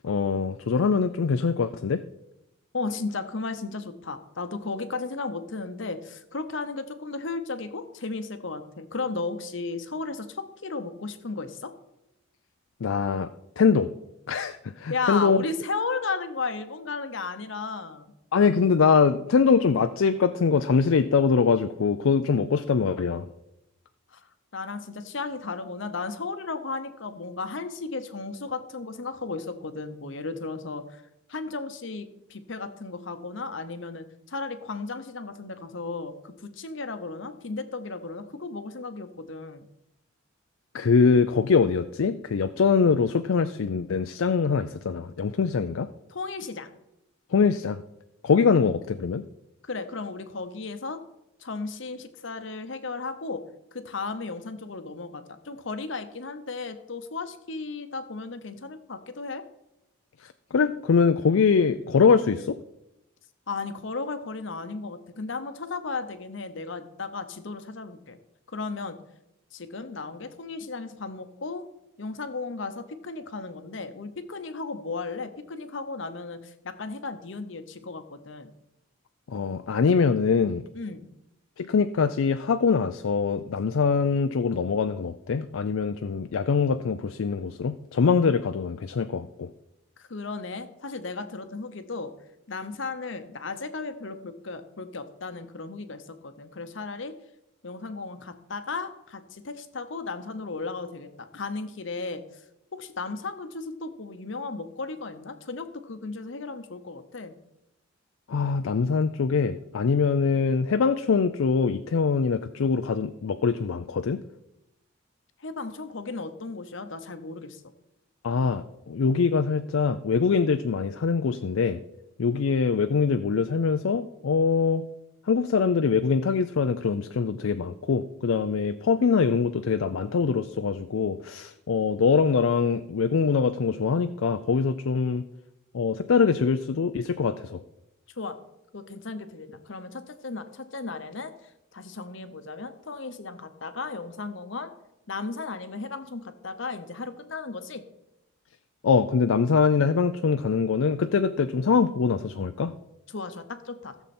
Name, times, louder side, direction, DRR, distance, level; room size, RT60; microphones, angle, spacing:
voice 1, 0.0-2.0 12.8-13.3 13.6-13.9 14.3-15.4 18.3-23.3 40.7-45.9 47.3-47.8 48.2-49.2 60.2-62.6 79.3-80.6 81.6-89.5 108.3-114.2 118.2-121.8 122.2-124.9 125.3-135.2 135.7-137.6 148.8-152.7, left 5 dB, 85° left, 10 dB, 0.4 m, -23 dB
voice 2, 2.7-11.7 14.9-18.1 24.1-24.2 24.5-31.0 31.3-39.6 46.1-46.7 49.6-51.0 51.4-53.5 53.7-59.4 63.5-68.2 68.5-69.0 69.5-71.7 72.0-78.5 80.7-81.1 90.0-92.1 92.5-97.1 97.6-102.2 102.7-107.3 115.4-117.6 138.2-138.4 138.7-141.3 141.7-144.7 145.1-147.8 153.1-153.9, left 4 dB, 65° left, 10 dB, 0.9 m, -35 dB
15.0 x 7.1 x 4.3 m, 0.89 s
head